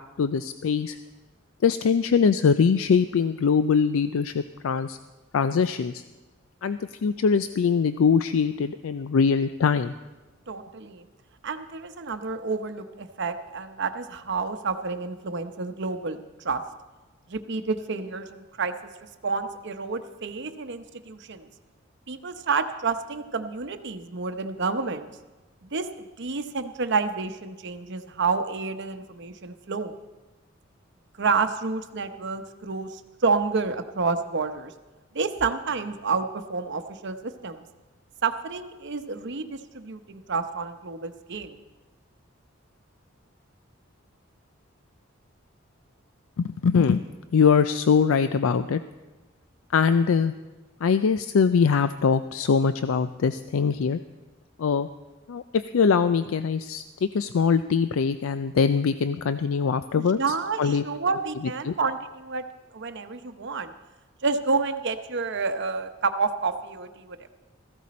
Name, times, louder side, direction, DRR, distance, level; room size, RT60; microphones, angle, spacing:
voice 1, 0.2-1.0 1.6-5.0 5.3-6.0 6.6-9.9 46.4-47.0 47.3-48.8 49.7-50.3 50.8-54.0 54.6-54.9 55.3-60.2 60.6-60.8 61.6-61.7, left 6 dB, 85° left, 12 dB, 0.4 m, -22 dB
voice 2, 10.5-11.1 11.4-16.6 17.3-18.7 19.2-21.5 22.1-25.1 25.6-30.0 31.2-34.7 35.1-37.6 38.2-41.6 59.9-62.4 62.7-63.7 64.2-67.3, right 4 dB, 60° right, 9 dB, 0.8 m, -29 dB
16.0 x 14.5 x 4.2 m, 1.1 s
head